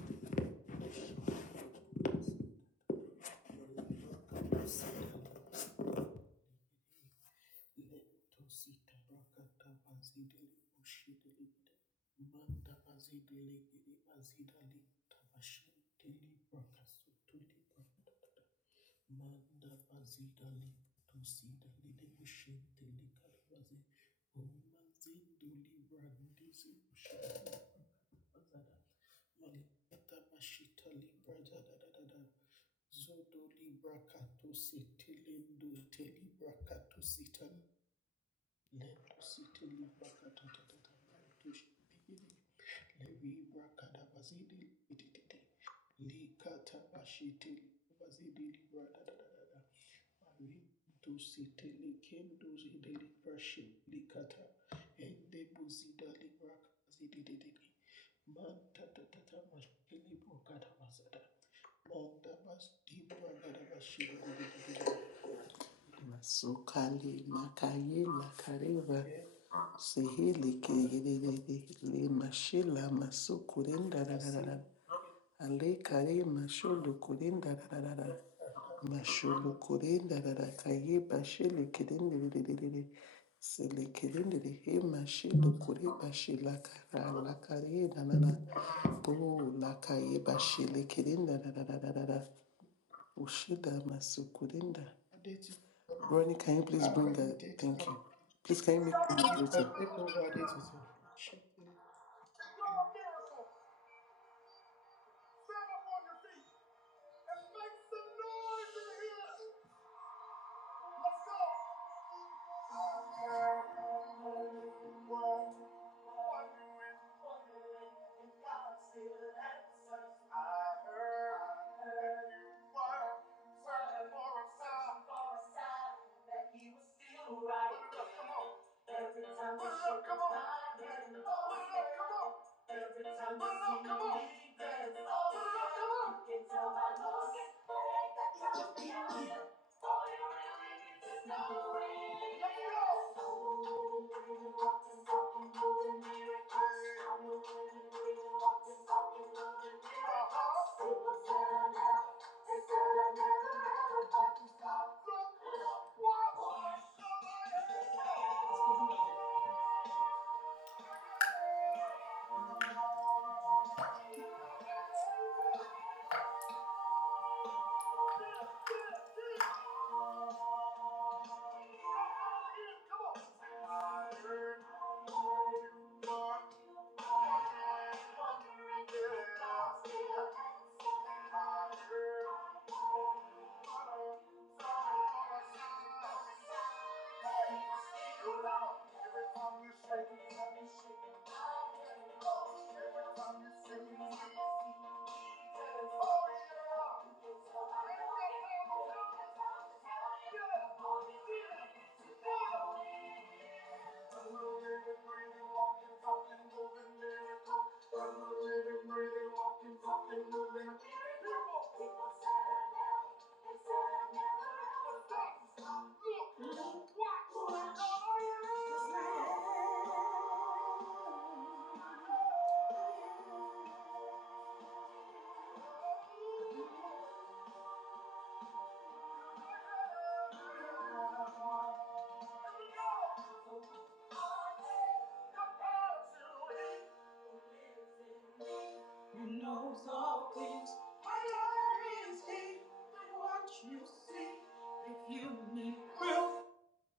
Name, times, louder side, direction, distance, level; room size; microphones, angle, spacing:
voice 1, 0.0-2.3 2.9-6.1 7.8-8.0 8.4-10.5 10.8-11.5 12.2-14.8 15.1-15.6 16.0-17.0 17.3-17.5 17.8-17.9 19.1-20.7 21.1-23.1 23.5-23.8 24.3-27.8 28.3-28.8 29.4-29.7 30.1-32.3 32.5-32.6 32.9-37.6 38.7-40.8 41.1-41.6 42.1-42.3 42.6-45.7 46.0-47.7 48.0-50.0 50.4-50.6 51.0-56.6 57.0-57.5 57.9-61.0 61.5-65.5 65.9-66.0 67.3-67.5 68.0-68.2 69.0-69.2 69.5-70.1 70.7-70.8 72.8-72.9 74.1-74.6 74.9-75.1 76.6-76.8 78.0-79.5 85.3-85.5 85.9-86.0 87.0-87.2 88.1-89.1 89.6-90.0 90.3-90.8 92.9-93.0 95.1-95.6 95.9-96.1 96.8-98.0 99.3-101.8, left 2 dB, 35° left, 0.6 m, -45 dB
voice 2, 66.0-69.1 69.8-74.6 75.4-78.2 78.8-85.5 85.8-88.3 89.1-92.3 93.2-94.9 96.1-97.9 98.4-99.7 100.1-100.2, left 6 dB, 70° left, 0.3 m, -37 dB
voice 3, 98.9-99.4 100.4-100.5 102.6-102.8 105.5-105.6 108.2-108.6 111.0-111.5 112.8-113.6 113.8-114.0 115.2-115.4 116.2-116.4 118.5-118.6 120.3-121.4 122.0-122.1 122.8-123.1 123.7-124.4 124.7-125.3 125.6-125.9 126.3-126.4 127.5-127.7 128.3-128.4 128.9-129.0 129.4-130.6 131.3-132.3 132.8-132.9 133.4-134.2 134.6-134.7 135.1-136.1 136.5-137.3 137.7-139.1 139.8-140.4 141.3-141.8 142.6-143.9 144.6-144.7 145.1-145.3 145.6-145.8 146.5-146.7 148.4-148.6 148.9-149.1 149.9-151.0 151.3-152.0 152.7-154.3 154.6-155.2 155.6-155.8 156.0-156.7 157.0-160.2 161.2-161.9 162.3-162.4 162.8-163.6 164.7-165.6 166.2-166.4 166.7-168.3 169.5-170.7 171.0-171.1 171.8-172.4 173.0-173.1 173.7-174.0 175.1-175.6 176.1-176.4 177.1-178.3 178.9-179.1 179.4-180.5 180.9-181.0 181.3-181.7 182.3-182.4 182.8-183.1 183.7-183.8 184.6-185.4 185.7-186.1 186.5-186.7 187.2-187.5 188.2-188.7 189.1-189.5 189.9-190.0 191.4-191.7 192.2-192.5 192.8-193.1 194.4-194.6 195.9-196.2 196.6-196.9 197.7-199.1 199.9-200.1 200.4-200.5 200.8-201.0 202.3-202.7 205.5-205.7 206.1-206.2 207.9-208.1 208.5-208.6 208.9-209.0 209.4-209.5 209.9-210.0 210.3-210.4 211.0-211.6 212.3-213.0 213.7-214.3 214.7-214.8 215.1-215.3 215.7-215.8 216.1-216.2 216.6-216.7 217.0-220.8 222.1-222.9 225.8-225.9 229.7-230.3 231.0-231.1 231.4-231.6 232.8-233.1 234.2-234.9 235.4-235.9 236.6-236.7 239.4-240.5 241.1-241.9 242.3-242.4 243.2-243.4 246.0-246.3, right 2 dB, ahead, 0.8 m, -38 dB
Raindrop / Drip, 160.5-170.4, left 4 dB, 90° left, 1.9 m, -47 dB
6.2 x 5.8 x 2.6 m
head